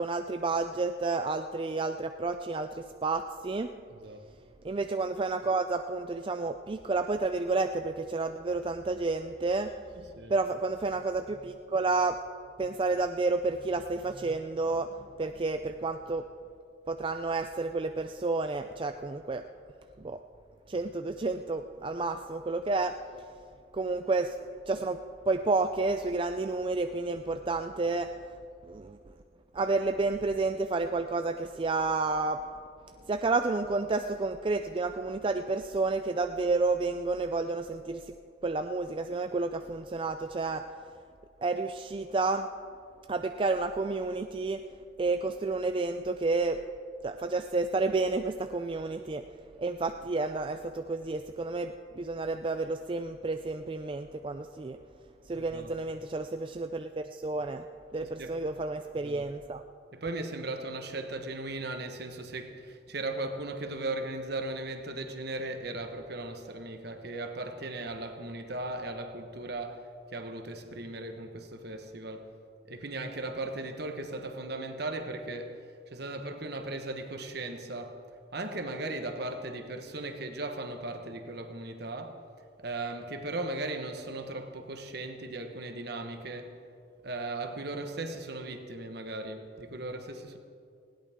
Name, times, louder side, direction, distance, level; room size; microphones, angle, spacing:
voice 1, 0.0-3.7 4.6-9.7 10.3-12.2 12.6-14.9 15.2-16.2 16.9-19.4 20.0-20.2 20.7-22.9 23.7-24.4 24.7-25.0 25.3-28.1 28.6-29.0 29.5-32.4 33.1-38.1 38.4-40.6 41.4-42.5 43.1-44.6 45.0-46.6 47.0-49.2 49.6-54.8 55.3-57.7 57.9-59.6, right 3 dB, 25° right, 0.4 m, -30 dB
voice 2, 3.9-4.3 10.0-10.3 55.3-55.7 58.0-58.4 58.9-59.2 59.9-72.3 72.7-82.2 82.6-86.6 87.0-90.4, right 2 dB, 55° right, 1.3 m, -37 dB
19.5 x 17.0 x 3.6 m
head